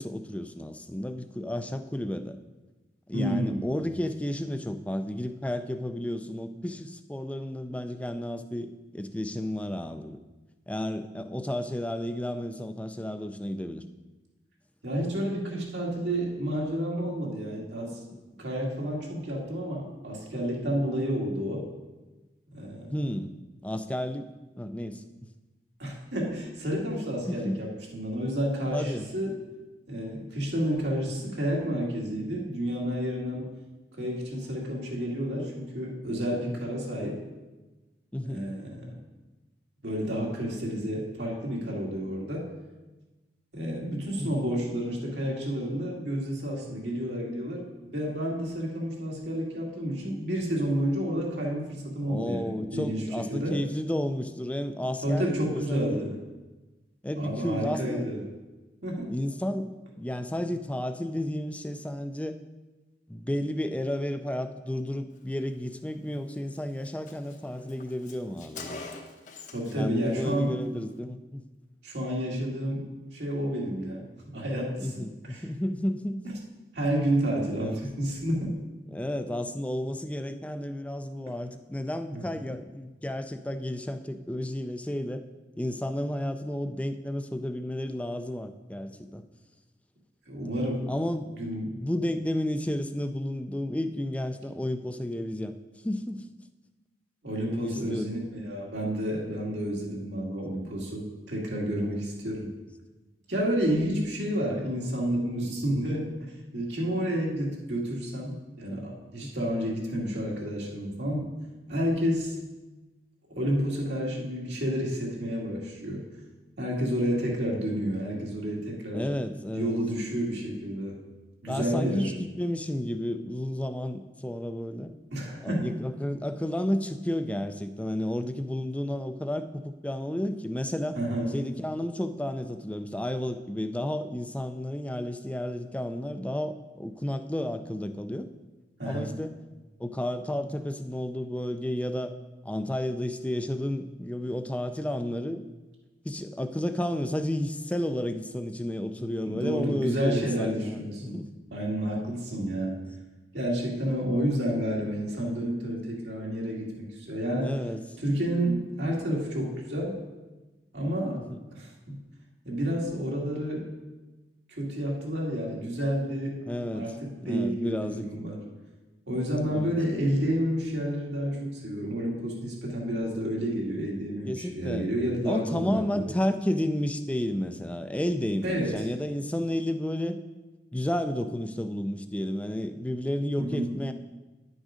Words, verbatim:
oturuyorsun aslında bir ahşap kulübede. Yani hmm. oradaki etkileşim de çok farklı. Gidip kayak yapabiliyorsun. O kış sporlarında bence kendine has bir etkileşim var abi. Eğer o tarz şeylerle ilgilenmediysen o tarz şeyler de hoşuna gidebilir. Ya hiç öyle bir kış tatili maceram olmadı yani. Az kayak falan çok yaptım ama askerlikten dolayı oldu o. Ee... Hmm. Askerlik... Ha, neyse. Sarıkamış'ta askerlik yapmıştım ben. O yüzden karşısı, e, kışlanın karşısı kayak merkeziydi. Dünyanın her yerinden kayak için Sarıkamış'a geliyorlar. Çünkü özel bir kara sahip. e, böyle daha kristalize, farklı bir kara oluyor orada. E, bütün snowboardçuların, işte kayakçıların da gözdesi aslında. Geliyorlar gidiyorlar. Ve ben de Sarıkamış'ta askerlik yaptığım için bir sezon boyunca orada kayma fırsatım oldu. Oo, yani. Çok aslında keyifli de olmuştur. Hem askerlik tabii çok güzeldi. Evet, bir kült aslında. İnsan yani sadece tatil dediğimiz şey sence belli bir era verip hayatı durdurup bir yere gitmek mi, yoksa insan yaşarken de tatile gidebiliyor mu abi? Çok tabii yani, yani şu an görebiliriz değil mi? Şu an yaşadığım şey o benim ya. Hayat. Her gün tatil alıyorsun. Evet, aslında olması gereken de biraz bu artık. Neden bu kadar gerçekten gelişen teknolojiyle şeyle insanların hayatına o denkleme sokabilmeleri lazım artık gerçekten. Umarım. Ama gün... bu denklemin içerisinde bulunduğum ilk gün gerçekten Olimpos'a geleceğim. Olimpos'u özledim ya. Ben de ben de özledim valla Olimpos'u. Tekrar görmek istiyorum. Ya böyle ilginç bir şey var insanların üstünde. Kimi oraya götürsem, yani hiç daha önce gitmemiş arkadaşlarım falan, herkes Olimpos'a karşı bir şeyler hissetmeye başlıyor. Herkes oraya tekrar dönüyor, herkes oraya tekrar evet, evet. yola düşüyor bir şekilde. Ben güzel sanki hiç gitmemişim gibi uzun zaman sonra böyle. Ak- akıldan da çıkıyor gerçekten. Hani oradaki bulunduğun an o kadar kopuk bir an oluyor ki. Mesela şeydeki anımı çok daha net hatırlıyorum. İşte Ayvalık gibi daha insanların yerleştiği yerdeki anlar daha okunaklı akılda kalıyor. Ama işte o Kartal Tepesi'nin olduğu bölge ya da Antalya'da işte yaşadığım gibi o tatil anları hiç akılda kalmıyor. Sadece hissel olarak insan içine oturuyor böyle. Doğru, onu güzel şeyler düşünüyorsun. Aynen haklısın ya. Gerçekten o yüzden galiba insan dönüp dönüp tekrar aynı yere gitmek istiyor. Yani evet. Türkiye'nin her tarafı çok güzel ama biraz oraları kötü yaptılar yani. Güzeldi evet. artık değil. Evet, birazcık var. O yüzden ben böyle el değmemiş yerleri daha çok seviyorum. Olimpos nispeten biraz da öyle geliyor. El değmemiş yer geliyor. Ya da ama tamamen terk edilmiş değil mesela. El değmemiş evet. yani ya da insanın eli böyle güzel bir dokunuşta bulunmuş diyelim. Yani birbirlerini yok etme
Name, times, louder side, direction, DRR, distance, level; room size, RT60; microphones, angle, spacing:
voice 1, 0.0-2.4 3.1-10.2 10.7-13.8 18.1-18.2 22.9-23.3 23.6-25.0 27.3-27.6 28.7-29.1 36.3-36.6 38.1-38.5 44.2-44.5 52.1-56.1 57.0-58.1 59.1-62.4 63.1-68.9 69.7-71.4 74.8-76.2 77.6-77.8 78.9-85.2 85.6-89.2 90.9-91.3 91.8-95.5 95.8-96.3 97.5-98.1 101.8-102.0 109.2-109.5 118.9-119.8 121.5-124.9 125.4-131.0 131.3-138.3 138.8-139.4 139.8-142.1 142.4-145.4 146.0-151.3 157.4-157.8 161.1-161.4 166.5-166.9 167.2-168.1 169.5-169.7 174.3-174.9 175.3-180.2 180.7-183.9, left 1 dB, 10° left, 9 dB, 0.4 m, -32 dB
voice 2, 3.1-3.7 14.8-18.0 18.4-21.7 22.5-22.9 25.8-29.4 29.9-33.5 34.0-37.2 38.2-38.9 39.8-42.5 43.5-53.0 53.3-53.5 55.0-56.2 57.2-58.2 58.8-59.1 69.5-70.6 71.8-74.1 74.3-75.4 76.7-78.6 82.1-82.2 90.3-90.8 91.4-91.8 97.2-102.5 103.3-111.3 111.7-112.4 113.3-116.1 116.6-119.1 119.5-121.0 121.4-122.1 125.1-125.8 131.0-131.3 138.8-139.1 149.2-151.2 151.5-152.9 153.3-157.5 158.0-160.0 160.7-161.2 161.5-162.0 162.4-163.7 164.5-166.4 166.7-168.4 169.1-176.1 178.4-178.8 183.4-183.7, equal, 80° right, -2 dB, 2.2 m, -30 dB
Car, 66.1-66.3 66.6-66.7 66.8-69.8 70.1-70.3, left 3 dB, 45° left, 0.9 m, -44 dB
10.0 x 6.3 x 5.0 m, 1.2 s
head